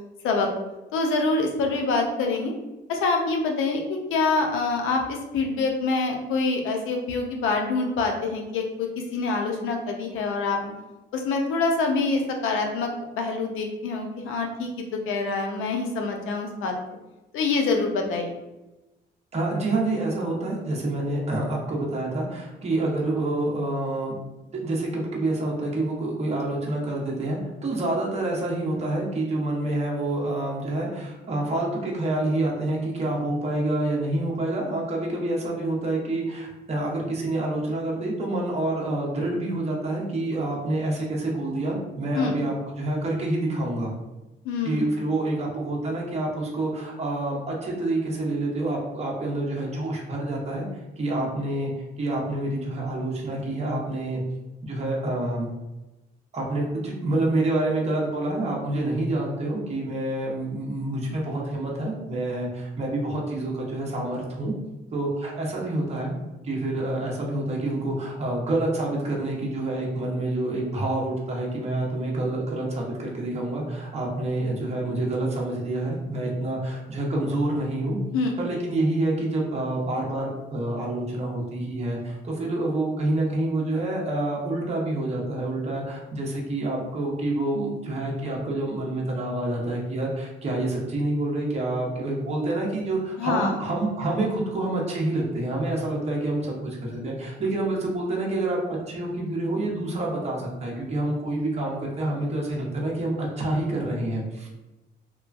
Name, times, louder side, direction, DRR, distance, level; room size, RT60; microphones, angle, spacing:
voice 1, 0.9-2.5 2.9-10.7 11.1-12.9 13.2-16.7 17.3-18.3 42.1-42.3 44.4-44.9 78.1-78.4 93.2-93.6, left 3 dB, 90° left, 2 dB, 0.5 m, -26 dB
voice 2, 19.3-24.2 24.5-43.9 44.6-50.7 51.0-54.2 54.6-55.5 56.3-64.5 64.9-66.1 66.4-78.0 78.4-104.5, right 2 dB, 35° right, -3 dB, 0.8 m, -27 dB
3.0 x 2.2 x 2.4 m, 1.0 s
cardioid pair, 90°, 20 cm